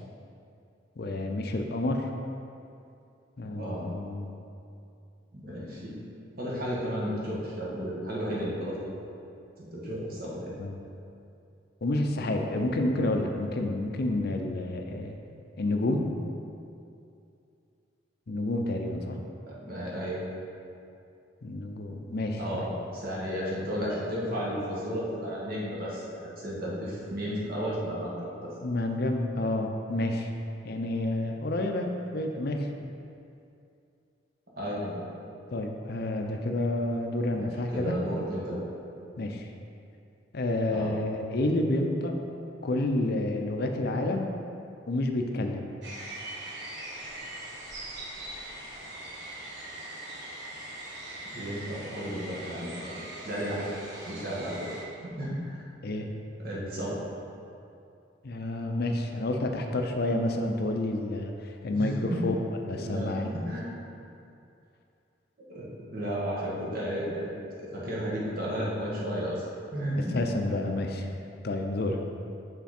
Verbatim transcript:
ومش القمر. اه آه، ماشي. فاضل حاجة كمان انت تشوفها في الشارع، الحاجة الوحيدة اللي فاضل لك انت تشوفها في السماء يعني. ومش السحاب. ممكن ممكن اقول لك، ممكن ممكن ال- آه، النجوم. النجوم تقريبا صح. ما ايوه. النجوم ماشي طيب. اه بس يعني عشان تقول عشان تنفع الفزورة تبقى نجم بس يعني، بس انت بتلف يمين وتتقوى تبقى مركب بس. منجم اه ماشي. يعني آه، قريبة يعني مش بعيدة ماشي. ايوه ايوه. طيب آه ده كده دوري انا صح كده. كده دورك انت بقى. ماشي. اه آه ايه اللي بينطق كل لغات العالم ومش بيتكلم؟ بينطق كل لغات العالم ومش بيتكلم. لا ده عارف، دي سهلة على فكرة. ايه؟ الصوت. آه ماشي. انا قلت هتحتار شوية مثلا تقول لي ال- الميكروفون ولا لا السماعات. لا عشان كنت كنت فاكرها دي، كنت قاريها من كمان شوية أصلا. اساسا بقى ماشي. طيب دورك.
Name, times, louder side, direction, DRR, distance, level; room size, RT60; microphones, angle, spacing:
voice 1, 1.0-2.1 3.4-4.3 9.9-10.0 10.6-10.8 11.8-15.2 15.6-16.1 18.3-19.2 21.4-22.6 28.6-30.3 30.6-32.7 35.5-38.0 39.2-39.5 40.3-42.2 42.6-44.3 44.9-45.6 55.8-56.1 58.2-62.3 62.6-63.3 70.1-71.1 71.4-72.0, left 1 dB, 55° left, 3 dB, 0.6 m, -29 dB
voice 2, 3.6-3.9 5.3-5.9 6.4-8.8 9.6-10.5 19.5-20.2 22.4-28.5 34.6-35.1 37.3-38.6 40.7-40.9 51.3-53.0 53.2-53.7 54.0-54.7 55.0-55.6 56.4-57.0 61.7-62.3 62.7-63.7 65.4-67.3 67.6-69.4 69.7-70.2, equal, 55° right, -6 dB, 1.8 m, -33 dB
sound 1, 45.8-54.8, right 1 dB, 70° right, 1.4 m, -41 dB
6.7 x 5.8 x 4.3 m, 2.6 s
head